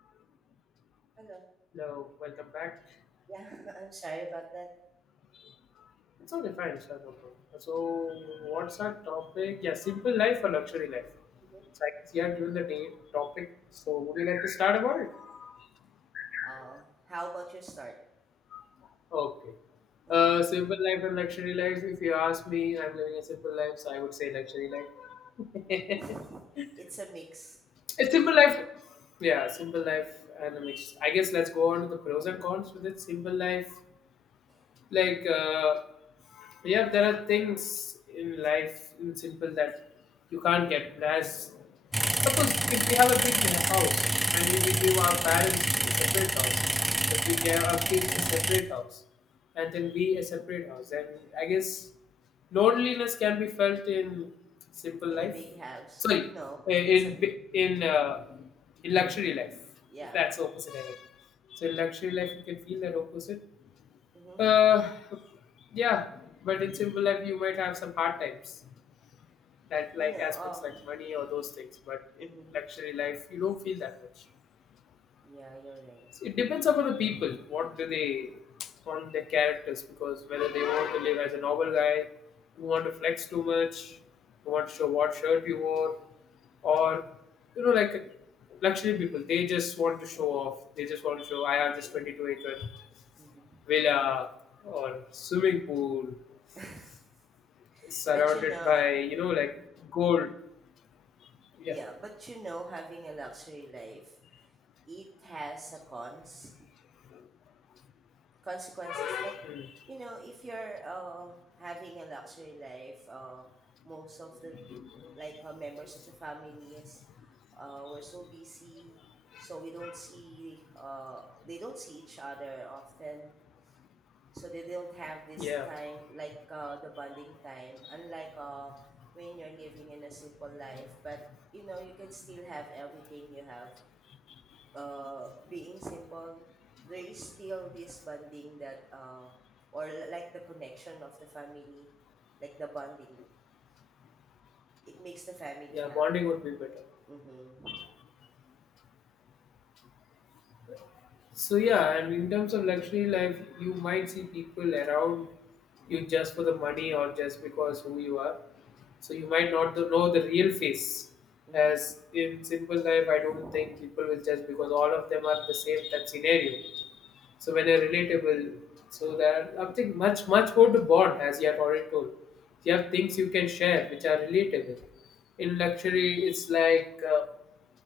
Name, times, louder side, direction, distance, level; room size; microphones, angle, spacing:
voice 1, 1.7-2.8 6.3-7.1 7.7-11.1 11.8-13.5 13.9-15.5 16.1-16.6 18.5-18.6 19.1-19.5 20.1-26.0 26.6-26.7 28.0-28.7 29.2-33.7 34.9-35.8 36.4-37.9 38.1-38.7 39.0-39.8 40.3-41.5 42.2-46.6 47.1-48.9 49.6-51.8 52.5-54.3 54.8-55.3 56.0-56.3 56.7-58.2 58.8-59.5 60.1-61.0 61.5-63.4 64.4-65.2 65.7-66.1 66.4-68.4 69.7-70.4 70.9-72.3 72.5-74.0 76.2-78.3 78.9-82.1 82.6-83.9 84.5-86.0 86.6-87.0 87.6-88.0 88.6-92.8 93.7-94.3 94.6-96.2 97.9-99.5 99.9-100.3 101.6-101.8 108.9-109.6 114.7-115.1 119.4-119.5 125.4-125.7 145.7-146.8 147.7-147.9 150.7-150.8 151.4-155.3 155.9-158.4 159.1-161.0 161.5-166.9 167.5-168.6 169.0-172.1 172.7-174.8 175.4-177.3, left 8 dB, 70° left, 0.6 m, -29 dB
voice 2, 3.3-4.7 11.5-11.6 16.4-17.9 26.0-26.4 26.8-27.6 34.5-34.6 38.3-38.4 51.1-51.3 55.1-56.6 56.8-57.2 59.9-60.2 64.1-64.4 70.0-70.8 72.2-72.5 73.0-73.2 75.2-76.1 93.2-93.5 96.5-97.0 97.7-98.8 101.7-104.5 104.9-106.5 108.4-109.3 109.9-113.4 113.8-114.5 115.2-117.0 117.6-119.0 119.4-123.3 124.3-128.7 129.1-131.2 131.5-133.7 134.7-136.5 136.8-139.3 139.7-141.9 142.4-143.2 145.0-146.3 147.1-147.8 161.5-161.8 163.3-163.8, right 2 dB, 25° right, 1.3 m, -44 dB
sound 1, 41.9-48.6, right 1 dB, 5° right, 0.4 m, -27 dB
9.1 x 7.8 x 4.7 m
cardioid pair, 90°, 0 cm